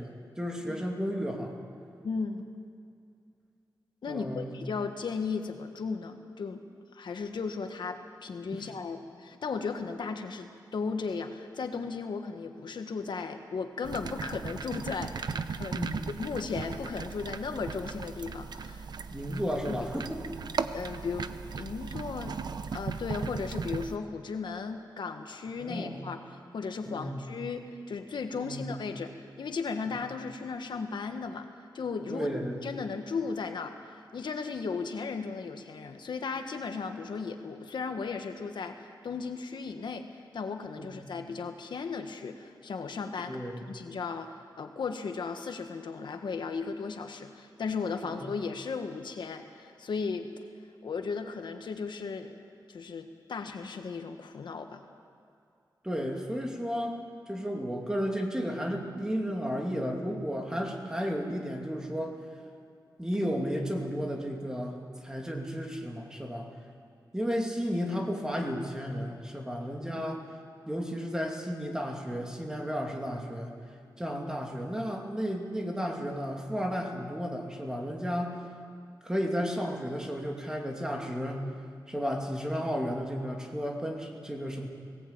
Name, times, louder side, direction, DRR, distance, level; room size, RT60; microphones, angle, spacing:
voice 1, 0.0-1.6 4.1-4.5 8.5-8.6 15.7-16.0 19.1-20.2 25.5-26.0 26.9-27.3 28.3-28.7 32.1-32.6 40.8-41.1 43.3-43.6 48.0-48.2 55.8-57.0 57.3-62.2 63.0-66.5 67.1-70.2 70.7-73.5 74.0-78.4 79.0-81.5 81.9-84.7, equal, 10° right, 1 dB, 2.6 m, -33 dB
voice 2, 2.0-2.5 4.0-6.6 6.9-18.9 19.7-19.9 20.7-22.4 22.7-32.3 32.6-50.3 50.8-52.3 52.7-54.8 69.9-70.0, left 5 dB, 80° left, 6 dB, 1.5 m, -36 dB
sound 1, 13.8-24.0, right 5 dB, 65° right, 0.8 m, -37 dB
20.0 x 18.5 x 8.9 m, 2.4 s
wide cardioid pair, 160°, 8 cm